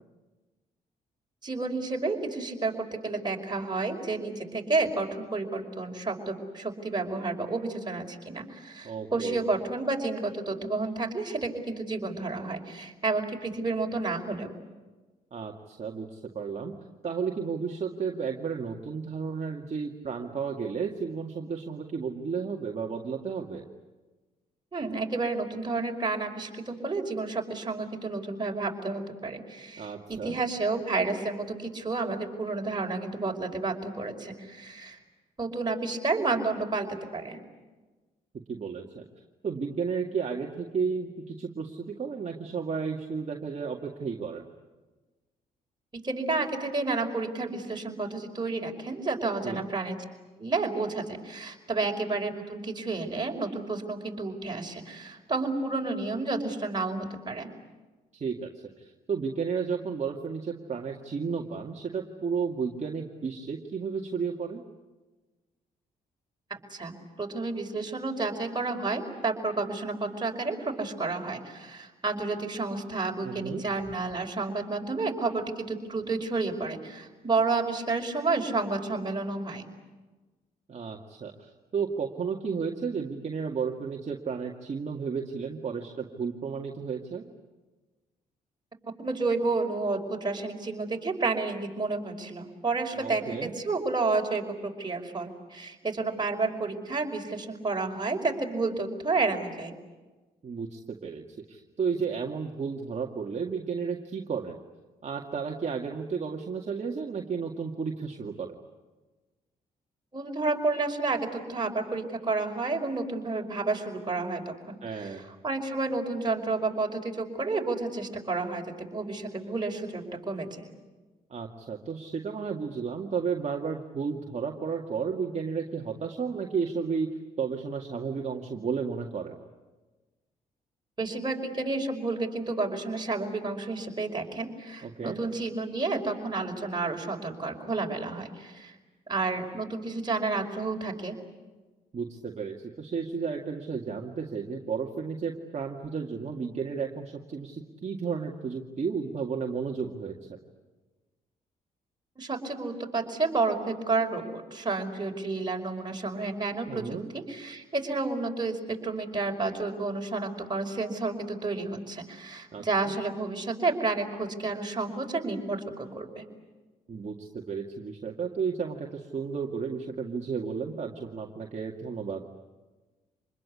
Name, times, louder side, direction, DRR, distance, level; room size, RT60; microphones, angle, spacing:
voice 1, 1.4-14.5 24.7-35.0 35.4-37.4 45.9-50.0 50.4-57.5 66.5-79.6 89.0-99.7 110.1-111.2 111.5-115.2 115.4-120.7 131.0-138.8 139.1-141.2 152.2-166.2, right 3 dB, 25° right, 1 dB, 5.3 m, -31 dB
voice 2, 8.8-9.5 15.3-16.7 17.0-23.6 29.8-30.4 38.5-39.0 39.4-44.4 49.4-49.7 58.1-58.5 58.8-64.6 73.2-73.6 80.7-87.2 92.9-93.5 100.4-104.6 105.0-108.5 114.8-115.2 121.3-127.1 127.4-129.4 134.8-135.2 141.9-150.1 156.7-157.1 162.5-162.9 166.9-172.2, right 5 dB, 45° right, 1 dB, 2.2 m, -33 dB
27.0 x 21.0 x 9.8 m, 1.2 s
supercardioid pair, 65°, 16 cm